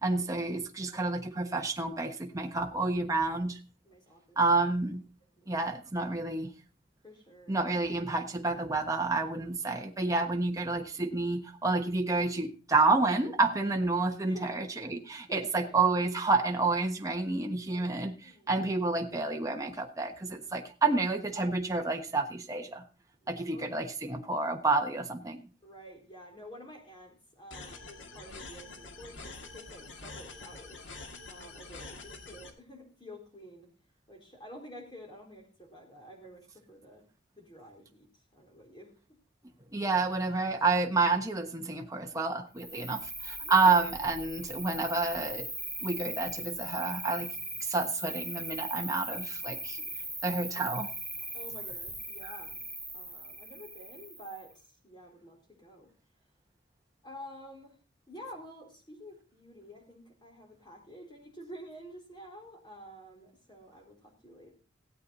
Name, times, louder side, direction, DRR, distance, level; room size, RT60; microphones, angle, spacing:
voice 1, 0.0-3.6 4.4-5.0 5.5-6.5 7.5-22.8 23.3-25.4 39.7-45.5 45.8-47.3 47.6-49.8 50.2-50.9, right 3 dB, 20° right, 3 dB, 1.2 m, -29 dB
voice 2, 3.8-4.4 5.4-5.5 7.0-7.6 14.3-14.7 15.3-15.8 17.7-18.7 23.2-23.7 24.0-24.2 25.6-30.9 31.3-33.7 34.1-37.0 37.4-38.1 38.3-38.9 42.8-43.0 43.4-43.7 49.8-49.9 51.3-52.6 52.9-54.5 54.8-55.9 57.0-57.7 58.1-64.5, equal, 25° left, 0 dB, 4.1 m, -49 dB
sound 1, 27.5-32.5, left 3 dB, 80° left, 2.0 m, -46 dB
Cricket, 42.6-54.5, right 1 dB, 10° left, 3.4 m, -39 dB
16.5 x 8.5 x 4.0 m, 0.33 s
head